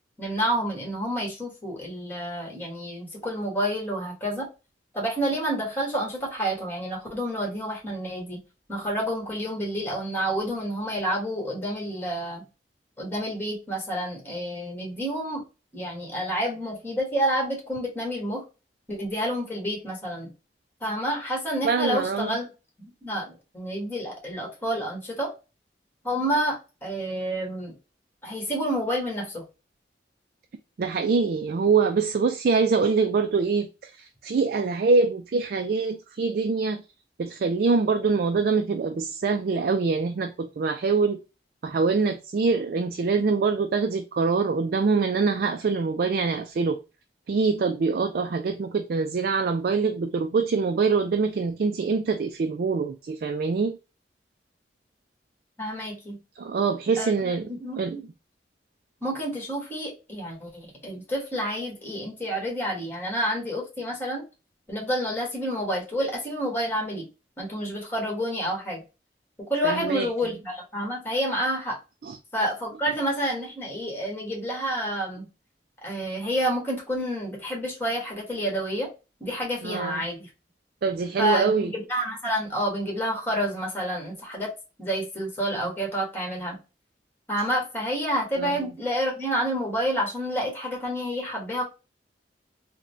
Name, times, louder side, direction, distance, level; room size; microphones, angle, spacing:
voice 1, 0.2-4.5 4.9-8.4 8.7-12.4 13.0-15.4 15.7-18.4 18.9-20.3 20.8-22.5 22.8-25.3 26.0-27.7 28.2-29.4 55.6-56.2 57.0-58.0 59.0-64.2 64.7-67.1 67.4-68.8 69.4-71.8 72.3-75.2 75.8-78.9 79.2-80.3 81.2-84.5 84.8-86.6 87.3-91.6, equal, 15° left, 1.6 m, -29 dB
voice 2, 21.6-22.4 30.8-36.8 37.2-41.2 41.6-46.8 47.3-53.8 56.4-57.4 57.8-58.0 69.6-70.1 72.0-72.2 79.6-80.1 80.8-81.7 88.4-88.6, right 4 dB, 55° right, 0.3 m, -24 dB
3.7 x 2.2 x 3.3 m
head